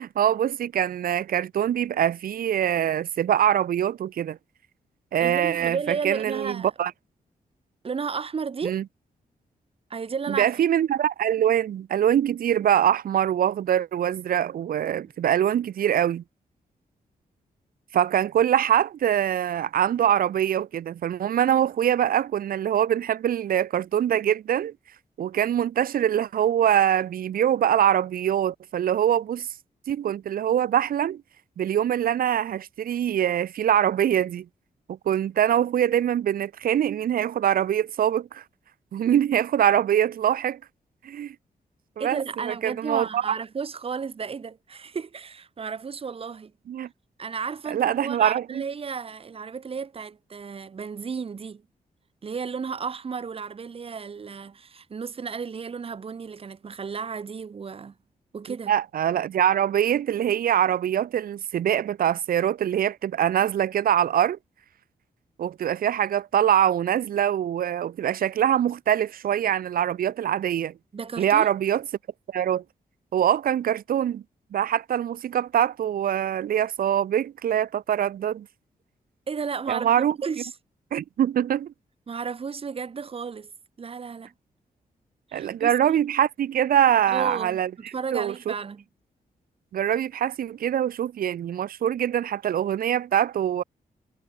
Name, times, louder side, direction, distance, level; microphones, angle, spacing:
voice 1, 0.0-4.4 5.1-6.9 8.6-8.8 10.3-16.2 17.9-24.7 25.2-29.5 29.9-31.2 31.6-34.5 34.9-38.4 38.9-40.6 41.0-41.3 42.0-43.2 46.7-46.9 47.7-48.6 58.7-64.4 65.4-70.7 71.2-71.8 72.3-72.6 73.1-74.2 74.5-78.5 79.7-80.1 80.9-81.7 85.3-88.5 89.7-93.6, right 10 dB, 75° right, 0.9 m, -23 dB
voice 2, 5.2-6.7 7.8-8.8 9.9-10.6 42.0-46.5 47.2-51.6 52.2-57.9 58.3-58.7 70.9-71.5 79.3-80.5 82.1-83.5 83.8-84.3 85.3-86.0 87.1-88.8, right 5 dB, 40° right, 4.5 m, -33 dB
wide cardioid pair, 180°, 15 cm